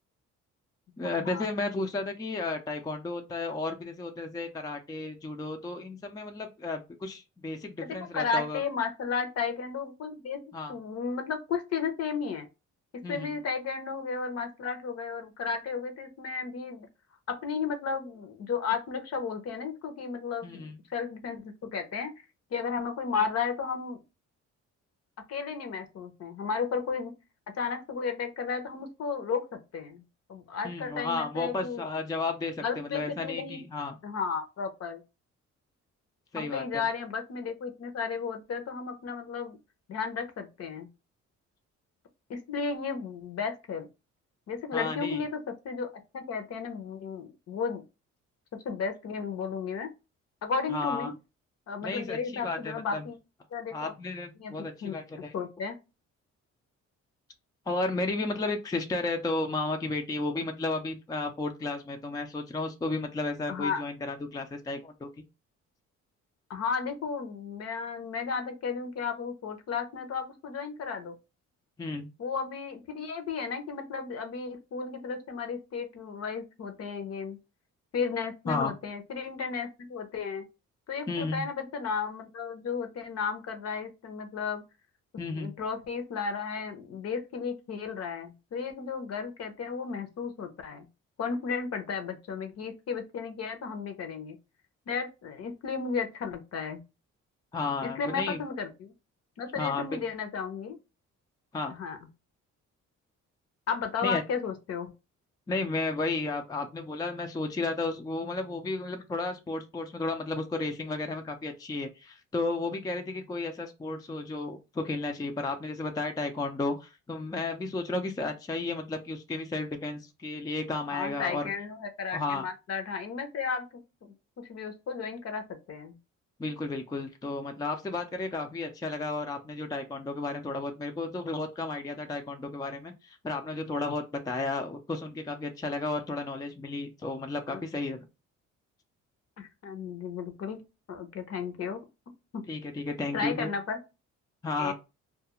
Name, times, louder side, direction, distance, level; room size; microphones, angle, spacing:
voice 1, 1.0-8.6 10.5-10.7 13.0-13.4 20.4-20.8 30.6-34.0 36.3-36.8 44.7-45.2 50.7-51.1 51.8-53.1 53.7-55.3 57.7-65.1 71.8-72.1 78.5-78.7 81.1-81.5 85.2-85.5 97.5-98.4 99.5-100.0 101.5-101.7 104.0-104.2 105.5-121.4 122.1-122.4 126.4-138.0 142.5-143.5 144.4-144.7, left 3 dB, 15° left, 0.4 m, -33 dB
voice 2, 7.8-10.4 10.7-12.5 12.9-16.9 17.3-22.1 22.5-24.0 25.3-27.1 27.5-30.0 30.3-31.9 32.6-33.6 34.0-35.0 36.4-39.6 39.9-40.9 42.3-43.9 44.5-45.9 46.1-47.8 48.5-49.9 50.4-51.1 51.7-53.2 53.5-53.9 54.4-55.8 63.5-63.8 66.5-71.1 72.2-77.4 77.9-80.5 80.9-84.6 85.3-90.9 91.2-94.4 94.9-96.8 97.8-98.9 99.4-100.8 101.7-102.0 103.7-104.9 120.9-123.7 124.0-125.9 137.5-137.6 139.4-140.6 140.9-141.8 142.3-142.4 143.1-143.8 144.6-144.7, left 5 dB, 55° left, 0.7 m, -34 dB
2.3 x 2.2 x 2.9 m
cardioid pair, 90°, 30 cm